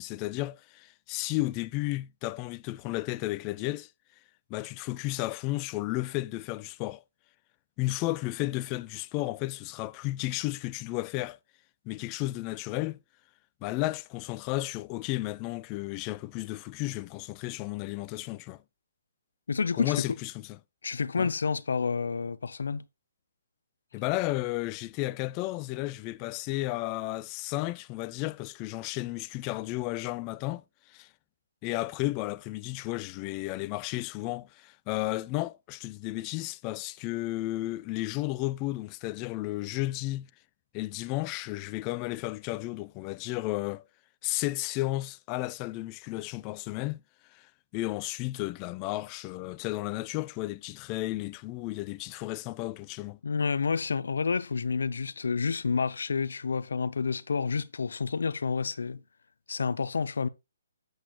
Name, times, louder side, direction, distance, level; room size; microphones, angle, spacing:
voice 1, 0.0-3.9 4.5-7.0 7.8-11.4 11.9-13.0 13.6-18.6 19.8-20.6 21.2-21.3 23.9-31.1 31.6-40.3 40.7-43.8 44.2-47.0 47.3-53.2, left 18 dB, 30° left, 0.4 m, -33 dB
voice 2, 19.5-20.1 20.8-22.8 53.2-59.0 59.5-60.3, left 5 dB, 75° left, 0.6 m, -29 dB
8.1 x 7.9 x 3.0 m
hypercardioid pair, 140°, 0 cm